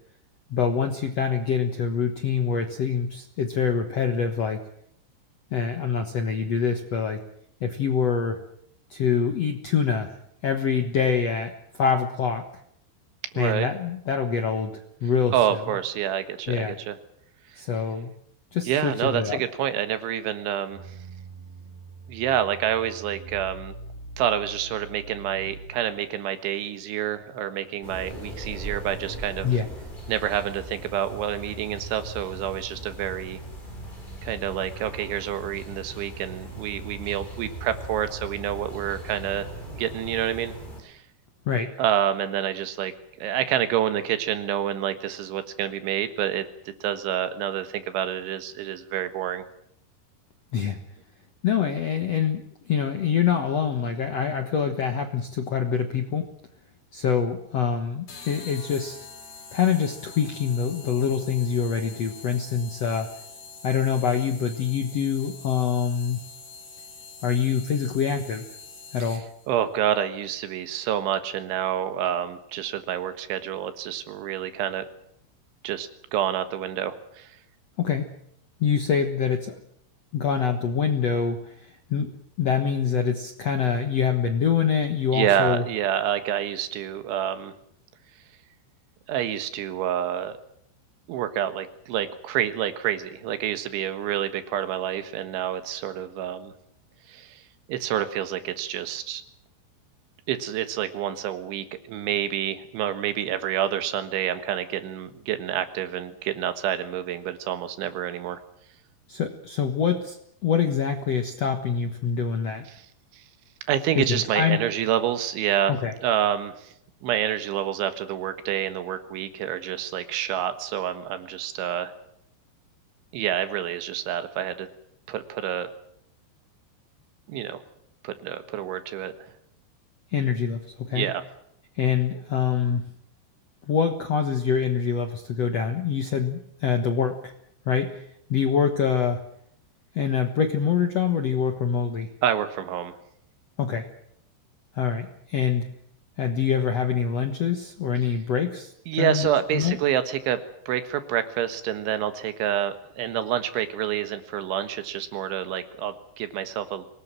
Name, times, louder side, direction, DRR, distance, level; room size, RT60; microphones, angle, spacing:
voice 1, 0.5-4.6 5.5-7.2 7.6-8.4 8.9-10.2 10.4-12.4 13.4-15.6 16.5-16.8 17.6-18.1 18.5-19.4 29.4-29.7 41.4-41.7 50.5-50.8 51.4-52.4 52.7-56.3 56.9-59.0 59.5-63.1 63.6-66.2 67.2-68.5 68.9-69.3 77.8-78.1 78.6-79.6 80.1-85.6 109.1-110.2 110.4-112.6 113.9-114.6 115.7-115.9 130.1-131.1 131.8-132.9 133.7-137.3 137.6-138.0 138.3-139.2 139.9-142.1 143.6-143.9 144.7-145.7 146.2-148.7 149.0-149.8, left 7 dB, 85° left, 6 dB, 1.4 m, -25 dB
voice 2, 13.3-13.7 15.3-17.0 18.7-21.0 22.1-23.7 24.2-29.5 30.1-33.4 34.2-39.5 39.8-40.5 40.8-41.0 41.8-42.9 43.2-46.4 46.8-49.5 69.5-74.8 75.6-77.3 85.1-87.5 89.1-90.4 91.1-96.5 97.1-97.4 97.7-99.2 100.3-108.4 113.7-115.7 116.0-116.7 117.0-121.9 123.1-124.7 125.1-125.7 127.3-127.6 128.0-129.1 130.9-131.2 142.2-142.9 148.9-150.4 150.7-156.8, right 10 dB, 80° right, 11 dB, 3.9 m, -28 dB
sound 1, 20.7-26.1, right 3 dB, 60° right, 4.0 m, -43 dB
sound 2, 27.8-40.8, right 1 dB, 10° left, 6.9 m, -39 dB
sound 3, 58.1-69.5, left 4 dB, 65° left, 7.2 m, -44 dB
25.0 x 19.0 x 7.6 m, 0.71 s
omnidirectional pair, 5.3 m